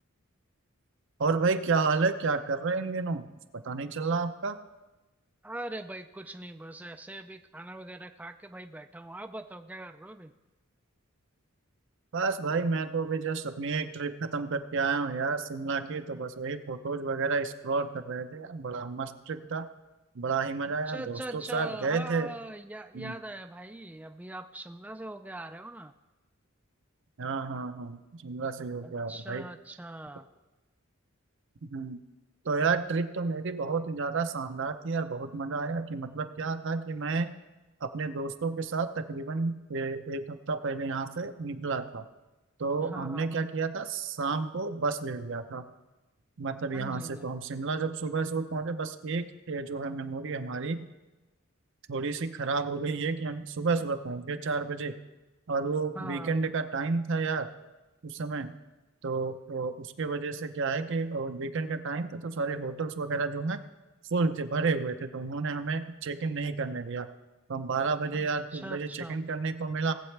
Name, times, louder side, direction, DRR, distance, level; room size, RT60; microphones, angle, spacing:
voice 1, 1.2-3.2 3.5-4.6 12.1-19.7 20.1-22.3 22.9-23.1 27.2-29.5 31.6-32.0 32.4-37.3 37.8-42.0 42.6-45.7 46.4-50.9 51.9-55.0 55.5-57.5 58.0-58.5 59.0-63.6 64.1-67.1 67.5-69.9, right 4 dB, 65° right, 9 dB, 0.7 m, -31 dB
voice 2, 5.4-10.3 20.6-25.9 28.8-30.3 42.8-43.5 46.7-47.3 55.9-56.5 68.1-69.2, right 1 dB, 5° right, 6 dB, 0.3 m, -42 dB
18.5 x 8.0 x 3.3 m, 1.1 s
head